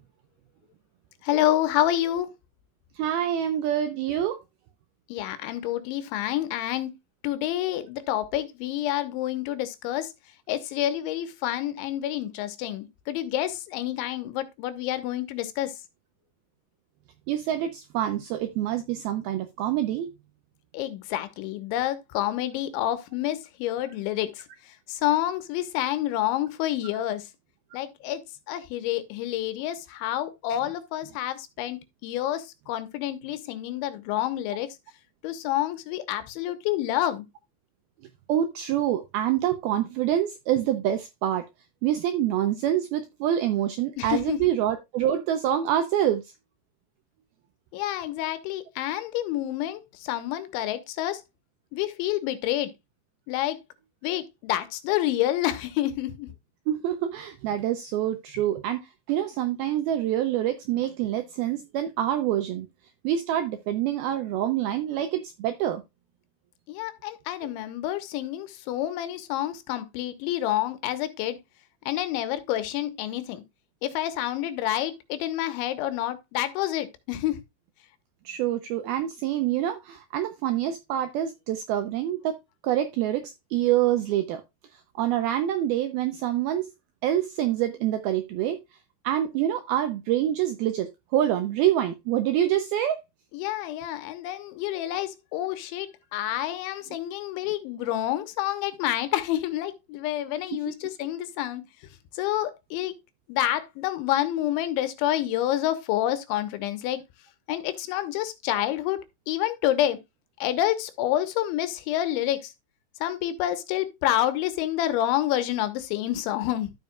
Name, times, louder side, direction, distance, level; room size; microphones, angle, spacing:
voice 1, 1.2-2.3 5.1-6.9 7.2-10.1 10.5-15.7 20.7-24.3 24.9-27.2 27.7-28.2 28.5-34.7 35.2-37.2 44.0-44.4 47.7-51.2 51.7-52.7 53.3-53.6 54.0-56.3 66.7-71.4 71.9-73.4 73.8-77.4 93.3-101.6 102.2-102.9 103.3-107.0 107.5-109.0 109.3-110.0 110.4-112.4 113.0-116.7, left 13 dB, 90° left, 3.3 m, -28 dB
voice 2, 3.0-4.4 17.3-20.1 38.3-41.5 41.8-46.2 56.7-58.8 59.1-62.7 63.0-65.8 67.4-67.5 78.3-82.4 82.6-84.4 85.0-86.7 87.0-88.6 89.0-93.0 100.7-100.8, right 11 dB, 85° right, 2.2 m, -26 dB
12.5 x 7.4 x 2.3 m
omnidirectional pair, 5.3 m